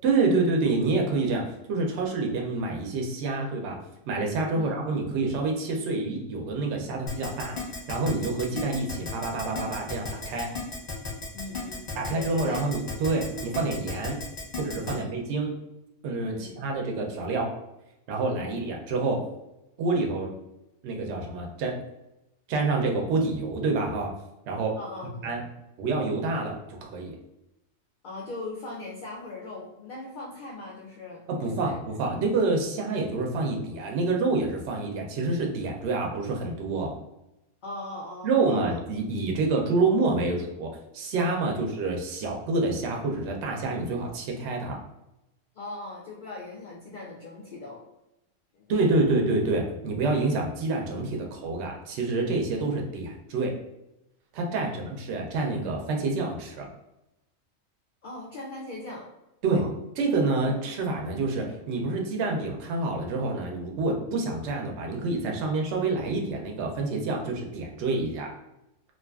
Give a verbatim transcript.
对对对对，你也可以这样，就是超市里边买一些虾，对吧？买了虾之后，然后你可以稍微切碎，有的那个虾它比较大，然后你就和鸡蛋一起叭叭叭叭叭叭这样打开，打开之后，然后你对你放点盐，或者是放点味精，嗯，其他的这个调料，然后来一点之后，锅里头那个叫什么沾沾上这个锅底油，对吧？哈，然后一嗯嗯，般不要油大了就可以。啊，就放点虾或者肉，那是放菜吗？就是啊，不放不放，那个虾也就是放一点，那个肉也是放一点，其实是点缀啊，不是很多。哦哦哦，肉嘛，以好的，以这个猪肉末为主，虾嘛就是小个的虾或者是大虾，你最好切开它。哦，就不要影响鸡蛋的整体的对对对对对，你不要影响鸡蛋整体的口感。其实这些都是点缀，它蘸什么吃呀？蘸那个番茄酱吃。哦，蘸番茄酱，对，哦这个呢，吃法呢，就是你不是鸡蛋饼摊好了之后呢，你如果不想蘸的话，你可以在上面稍微来一点那个番茄酱，就是点缀一下。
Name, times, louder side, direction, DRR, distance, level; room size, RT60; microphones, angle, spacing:
voice 1, 0.0-3.8 4.1-7.6 7.9-10.5 12.0-14.2 14.6-15.5 16.0-17.5 18.1-19.2 19.8-20.3 20.8-21.7 22.5-24.1 24.5-24.7 25.2-25.4 25.8-27.2 31.3-36.9 38.2-44.8 48.7-53.5 54.3-56.7 59.4-59.7 60.0-68.3, right 3 dB, 65° right, 1 dB, 0.8 m, -27 dB
voice 2, 4.5-5.0 8.3-8.5 11.3-12.6 14.9-15.2 16.3-16.6 18.3-18.7 24.8-25.4 28.0-32.0 37.6-38.8 41.5-41.6 45.5-47.8 48.5-48.8 54.5-54.9 58.0-59.1 59.5-59.7 60.5-60.6, left 2 dB, 70° left, -3 dB, 0.4 m, -40 dB
Keyboard (musical), 7.1-14.9, left 3 dB, 40° left, 0.7 m, -34 dB
2.5 x 2.3 x 2.3 m, 0.91 s
omnidirectional pair, 1.3 m